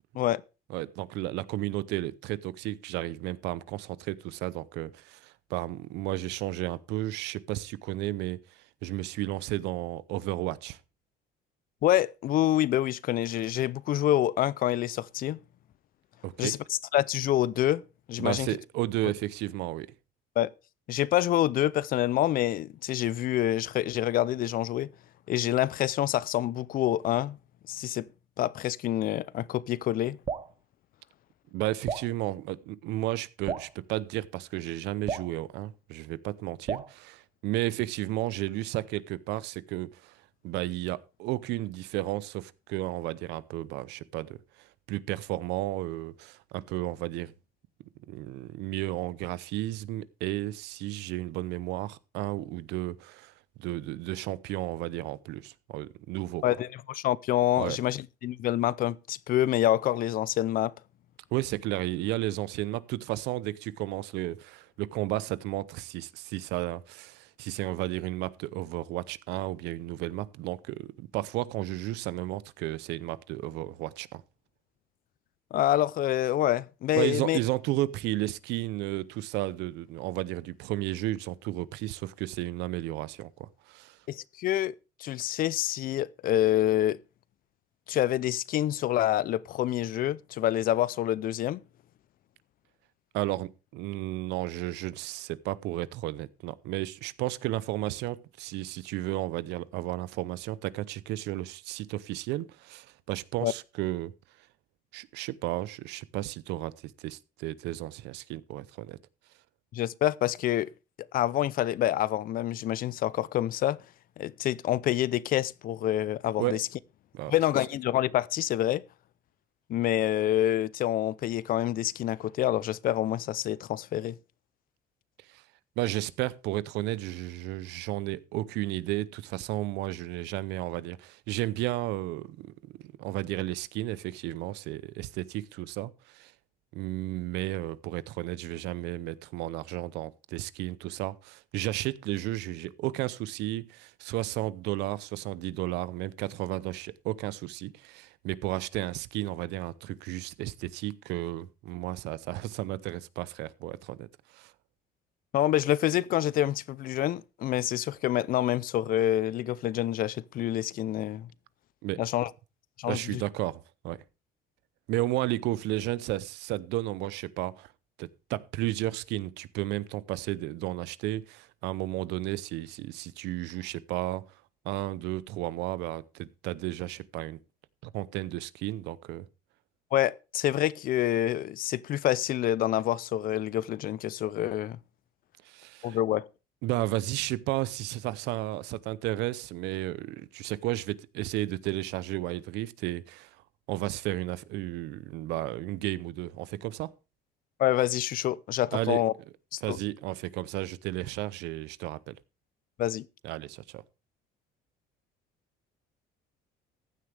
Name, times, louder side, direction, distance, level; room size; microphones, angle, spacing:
voice 1, 0.7-10.8 16.2-16.6 18.2-19.9 31.5-40.2 40.4-47.3 48.1-53.3 53.6-56.4 57.6-57.8 61.3-74.2 76.9-84.0 93.1-104.1 104.9-109.0 116.4-116.6 117.1-117.4 125.3-125.4 125.8-132.5 132.8-136.3 136.7-154.1 154.3-154.5 161.8-162.0 162.9-164.0 164.9-167.7 168.0-174.3 174.6-177.4 177.8-179.3 185.4-186.0 186.6-193.3 193.7-196.9 198.7-199.0 199.6-202.2 203.2-203.8, right 16 dB, 90° right, 0.6 m, -33 dB
voice 2, 11.8-15.4 16.4-17.8 18.1-18.5 20.4-20.5 20.9-24.9 25.3-27.4 27.7-28.1 28.4-30.2 56.4-60.7 75.5-77.4 84.1-84.7 85.0-87.0 87.9-91.6 103.4-103.5 109.7-110.7 111.1-113.8 114.2-116.7 117.3-118.8 119.7-124.1 155.3-161.3 162.0-162.3 162.8-163.2 179.9-184.8 185.8-186.2 197.6-199.1 199.5-199.8 202.8-203.1, left 13 dB, 55° left, 0.5 m, -27 dB
Drip, 30.2-30.5 31.9-32.1 33.5-33.7 35.1-35.3 36.7-36.9, right 6 dB, 30° right, 0.8 m, -33 dB
15.0 x 9.7 x 3.3 m
cardioid pair, 110°, 17 cm